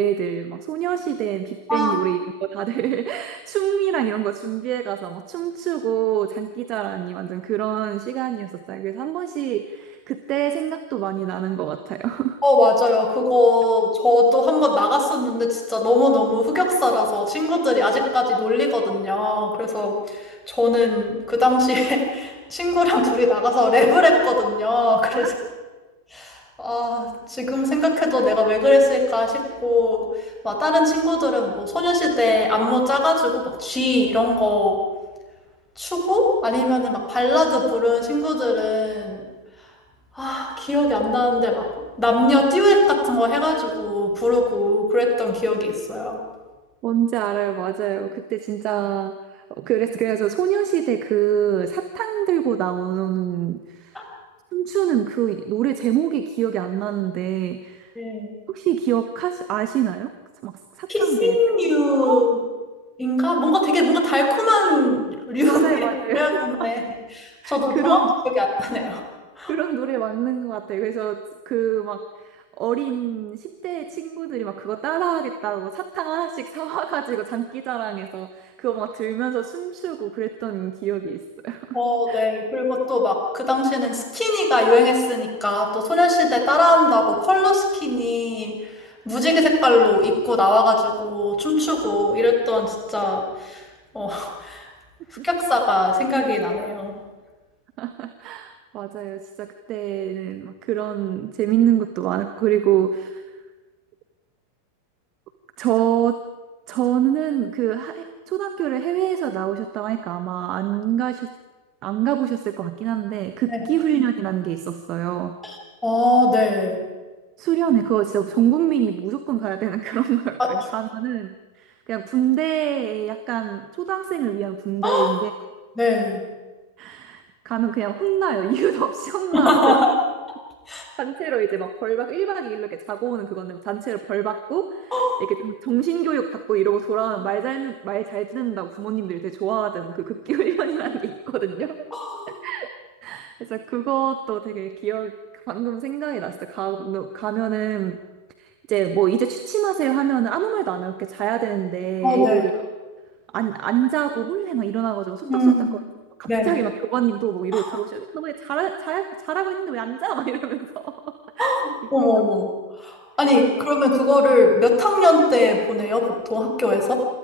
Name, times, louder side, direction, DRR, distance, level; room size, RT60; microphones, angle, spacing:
voice 1, 0.0-12.4 25.1-25.3 46.8-53.9 54.5-57.9 58.5-60.1 60.4-61.7 62.0-62.3 65.4-66.7 67.4-68.1 69.5-71.2 71.5-81.8 82.1-82.2 95.2-95.3 97.8-103.2 105.6-106.2 106.7-111.3 111.8-115.4 117.4-121.3 121.6-125.3 126.8-129.8 131.0-134.9 135.2-141.9 142.3-142.7 143.0-145.1 145.5-148.0 148.4-152.5 153.3-155.3 156.2-161.6 162.0-162.4 163.2-163.7, right 11 dB, 35° right, 9 dB, 1.4 m, -25 dB
voice 2, 12.4-25.3 26.1-30.1 30.4-34.8 35.8-39.2 40.1-41.7 42.0-46.2 53.9-54.0 58.0-58.3 60.9-62.4 63.0-66.8 67.1-68.0 68.4-69.0 69.4-69.6 81.7-88.7 89.0-93.6 93.9-94.7 95.2-96.9 113.5-113.6 115.4-115.6 115.8-116.8 120.4-120.5 124.8-125.1 125.8-126.2 129.3-129.9 130.7-130.9 134.9-135.2 141.9-142.4 152.0-152.4 155.2-155.7 156.3-156.6 157.5-157.7 161.4-162.5 162.8-166.9, left 1 dB, 5° left, 1 dB, 6.3 m, -20 dB
28.0 x 26.0 x 5.1 m, 1.2 s
figure-of-eight pair, 90°, 0 cm